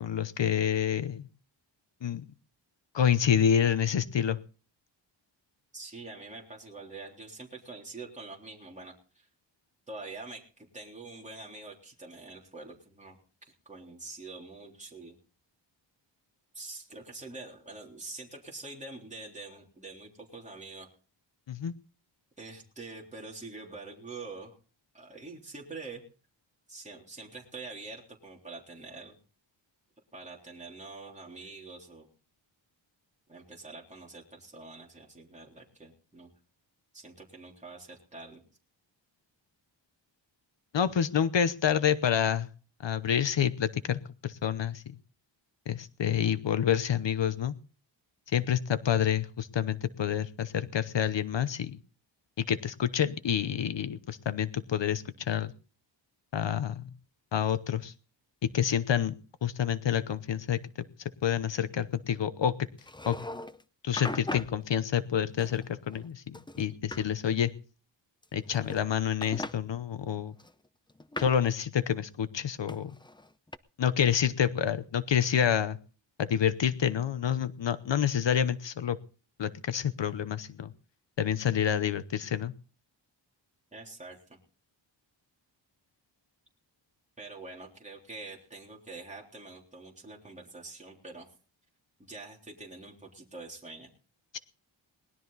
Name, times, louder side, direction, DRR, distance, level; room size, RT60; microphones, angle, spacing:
voice 1, 0.0-1.3 2.0-2.2 2.9-4.4 21.5-21.7 40.7-42.5 42.8-44.8 45.7-47.5 48.3-51.8 52.5-55.5 56.3-56.8 57.3-57.9 58.5-59.1 59.4-60.6 61.2-62.5 63.1-63.2 63.8-67.5 68.3-70.3 71.2-72.9 73.8-75.8 76.2-79.0 79.4-80.7 81.2-82.5, left 9 dB, 70° left, 13 dB, 0.9 m, -28 dB
voice 2, 5.7-9.3 9.9-15.2 16.5-20.9 22.4-24.5 24.9-26.0 26.7-29.2 30.1-32.1 33.3-36.3 36.9-38.4 66.8-67.1 83.7-84.2 87.2-91.3 92.0-93.9, right 3 dB, 15° right, -2 dB, 3.6 m, -45 dB
sound 1, 62.8-63.6 64.0-64.6 65.4-66.1 66.3-67.1 68.2-68.9 69.2-69.6 70.4-71.5 72.7-73.6, left 2 dB, 10° left, 0.7 m, -39 dB
20.5 x 12.5 x 4.1 m, 0.38 s
wide cardioid pair, 135°, 45 cm